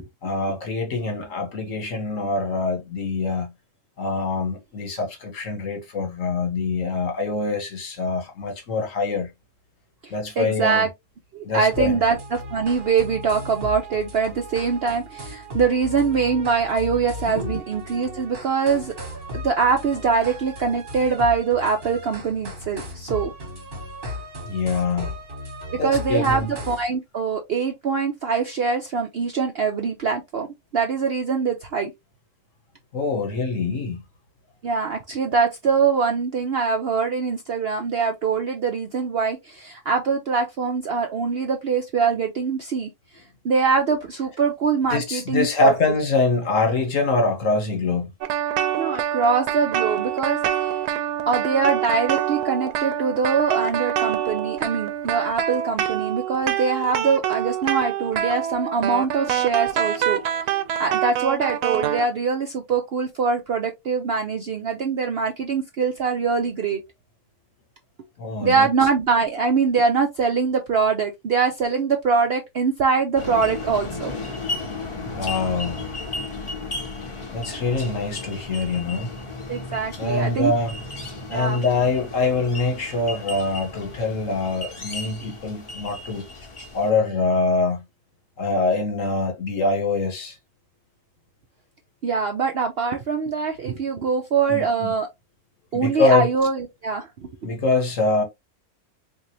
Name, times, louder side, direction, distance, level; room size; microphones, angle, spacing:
voice 1, 0.2-3.5 4.0-9.3 10.1-10.9 11.4-12.0 17.3-17.6 24.5-25.1 25.8-26.5 32.9-34.0 44.9-48.1 68.2-68.7 75.1-75.8 77.3-79.1 80.0-80.7 81.3-86.2 86.7-87.8 88.4-90.4 94.5-95.0 95.7-96.3 97.4-98.2, left 3 dB, 60° left, 1.4 m, -24 dB
voice 2, 10.4-10.9 11.3-18.9 19.3-23.3 25.8-30.5 30.7-31.9 34.6-42.9 43.4-45.7 48.8-50.7 51.3-60.2 60.5-66.8 68.4-74.1 79.5-80.5 81.3-81.6 92.0-95.1 95.7-97.3, right 5 dB, 60° right, 0.6 m, -23 dB
sound 1, 11.7-26.9, left 1 dB, 35° right, 1.3 m, -36 dB
sound 2, 48.2-62.1, right 10 dB, 85° right, 1.1 m, -26 dB
sound 3, 73.2-86.9, left 3 dB, 25° left, 0.8 m, -34 dB
3.8 x 2.7 x 2.9 m
omnidirectional pair, 1.6 m